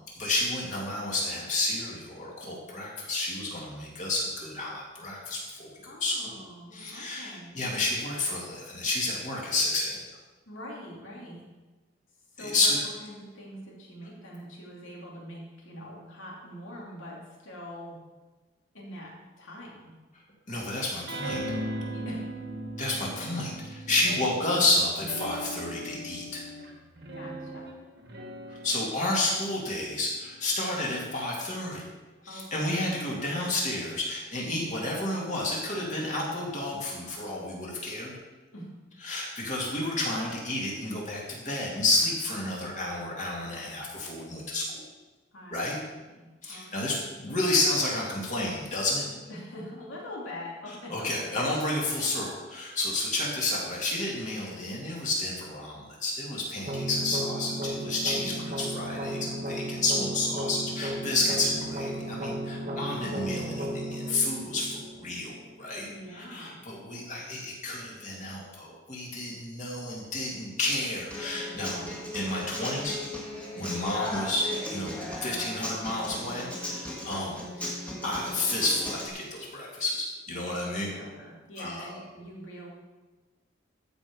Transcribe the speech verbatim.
But she wouldn't allow us to have cereal or cold breakfast. She was going to make us a good hot breakfast before we go to school. Oh, okay. Yeah, but she worked for a living, and she's at work at six Right, right. a m. So what So, kind of things did she make then that she was able to make, you know, hot and warm, but still in that time? no, but that's my point. Yeah. That's my point. She woke us up at five thirty to eat. Gotcha. So our school days started at five thirty. And we had Okay. to go downstairs and eat whatever it was. It could have been Alpo dog food for all we would have cared. Mm. Because we were trying to eat it and go back to bed and sleep for another hour, hour and a half before we went to school. I Right? see. Now this Okay. really sounds like I'm complaining, doesn't A little bit. it? Okay, I'm gonna bring it full circle. So so check this out, right? She didn't mail it in. It was Denver omelets. It was pancakes and sausage. It was cheese grits, fried eggs and bacon, smoked sausage, biscuits and gravy. I mean, mom didn't mail anything in. Food was for real, right? Yeah. But we like it, it could have been Alpo. We didn't know and didn't care. Now, in my twenties, when mom was, you know, fifteen hundred miles away, um, I fistful had to get those breakfasts. You know what I mean? Yeah, Uh, you real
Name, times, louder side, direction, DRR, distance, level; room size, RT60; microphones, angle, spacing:
voice 1, 0.2-5.7 6.0-6.2 6.7-10.0 12.4-12.8 20.5-21.4 22.8-26.4 28.5-31.8 32.2-38.1 39.0-44.8 45.5-45.8 46.4-49.1 50.9-65.3 65.6-65.9 66.1-71.8 72.1-73.0 73.5-74.9 75.2-77.3 78.0-80.9 81.6-81.9, left 2 dB, 40° left, -3 dB, 2.4 m, -30 dB
voice 2, 5.8-7.7 10.5-11.4 12.3-18.0 18.7-19.9 21.9-22.3 23.9-24.3 27.1-27.6 32.3-32.8 38.5-38.7 42.3-43.1 45.3-45.7 46.0-47.0 49.1-51.3 52.9-53.0 58.2-58.7 62.5-63.3 65.9-66.6 71.4-72.0 77.0-77.3 80.5-82.7, left 1 dB, 90° left, -3 dB, 2.9 m, -44 dB
sound 1, 21.1-24.4 25.0-31.8, right 1 dB, 55° right, 1.5 m, -39 dB
sound 2, 56.7-65.7, right 1 dB, 40° right, 1.2 m, -34 dB
Human voice / Acoustic guitar, 71.1-79.1, left 1 dB, 5° left, 1.6 m, -37 dB
14.0 x 5.4 x 4.7 m, 1.2 s
head